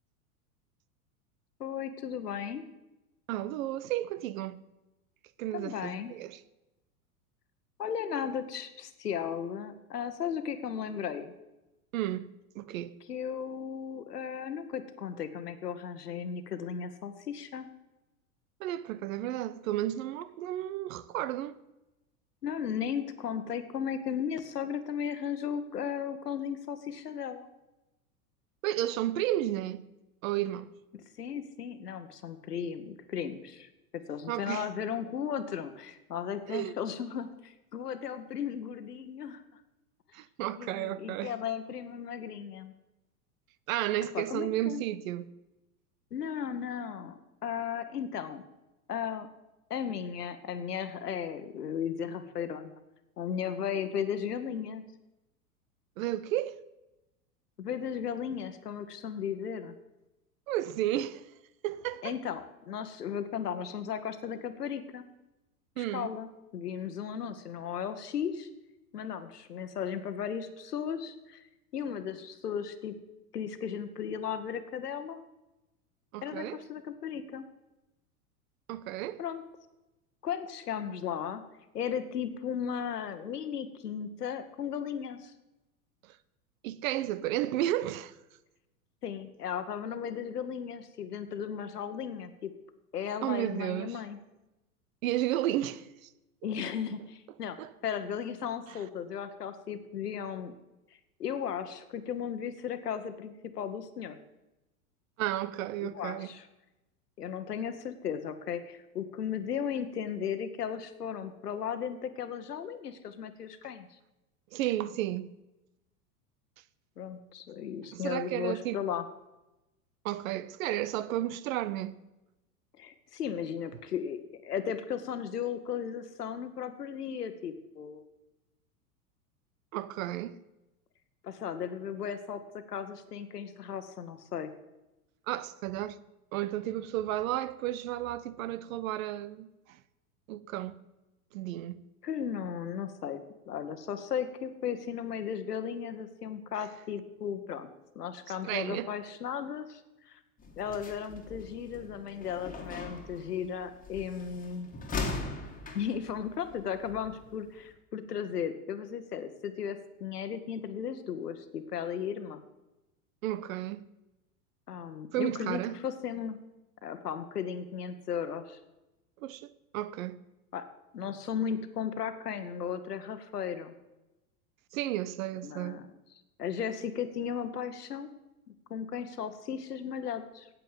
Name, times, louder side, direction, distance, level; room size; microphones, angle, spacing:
voice 1, 1.6-2.6 5.5-6.1 7.8-11.3 13.1-17.7 22.4-27.5 30.9-39.4 40.6-42.7 44.1-44.8 46.1-48.4 48.9-49.3 49.7-52.7 53.2-54.8 57.6-59.8 62.0-65.0 65.8-68.5 68.9-71.4 71.7-72.9 73.3-75.2 76.2-77.4 79.2-79.4 80.2-81.4 81.7-85.3 89.0-92.5 92.9-94.2 96.4-100.5 101.2-104.2 105.8-106.4 107.2-113.9 117.0-119.0 122.8-128.0 131.2-134.5 142.0-150.2 150.6-154.7 155.7-162.4 164.7-166.4 166.8-168.6 170.5-170.7 170.9-173.7 175.4-175.9 176.4-178.1 178.7-180.5, left 8 dB, 85° left, 1.2 m, -36 dB
voice 2, 3.3-4.6 5.4-6.4 11.9-12.3 12.5-13.0 18.6-21.6 28.6-29.8 30.2-30.7 34.3-34.7 36.5-36.7 40.1-41.3 43.7-45.3 56.0-56.6 60.5-61.2 61.6-62.1 65.8-66.1 76.1-76.6 78.7-79.2 86.6-88.1 93.2-94.0 95.0-96.1 97.6-97.7 98.7-98.8 105.2-106.3 114.5-115.3 117.9-118.8 120.0-122.0 129.7-130.4 135.3-136.0 136.3-139.5 140.3-140.8 141.3-141.8 148.4-148.9 163.2-163.9 165.1-165.8 169.2-170.2 174.7-175.8, right 13 dB, 60° right, 0.8 m, -33 dB
sound 1, 150.4-157.7, left 3 dB, 15° left, 1.9 m, -41 dB
9.0 x 8.5 x 7.4 m
hypercardioid pair, 100°, 46 cm